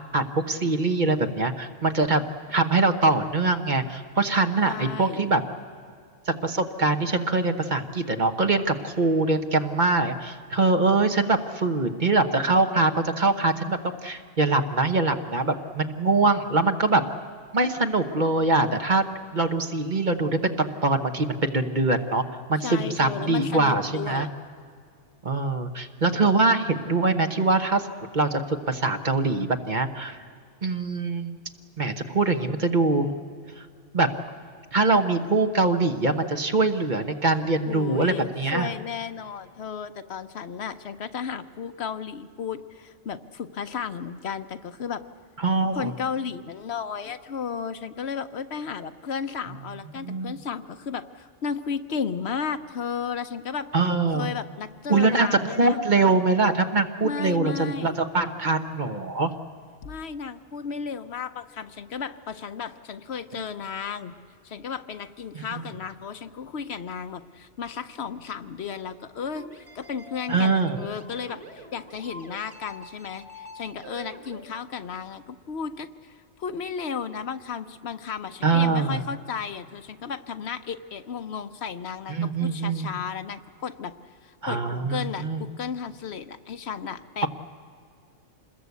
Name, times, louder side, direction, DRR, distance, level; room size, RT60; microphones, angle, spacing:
voice 1, 0.1-2.2 2.5-5.4 6.3-17.0 17.5-19.1 19.3-22.2 22.5-24.3 25.2-27.9 28.1-30.2 30.6-31.4 31.8-33.1 33.6-33.7 33.9-34.1 34.7-38.7 45.4-45.9 50.0-50.3 53.7-54.3 54.9-59.3 65.3-65.7 70.3-70.8 78.4-79.0 82.1-82.9 84.4-85.4, right 3 dB, 40° right, 7 dB, 1.3 m, -23 dB
voice 2, 4.7-5.2 22.6-24.3 37.7-45.0 45.7-53.7 54.1-55.8 57.0-58.0 59.8-64.1 64.4-83.9 84.2-87.3, left 6 dB, 65° left, 11 dB, 1.0 m, -34 dB
sound 1, 69.3-74.4, right 1 dB, 25° right, 2.2 m, -45 dB
26.5 x 21.0 x 8.3 m, 2.2 s
omnidirectional pair, 1.2 m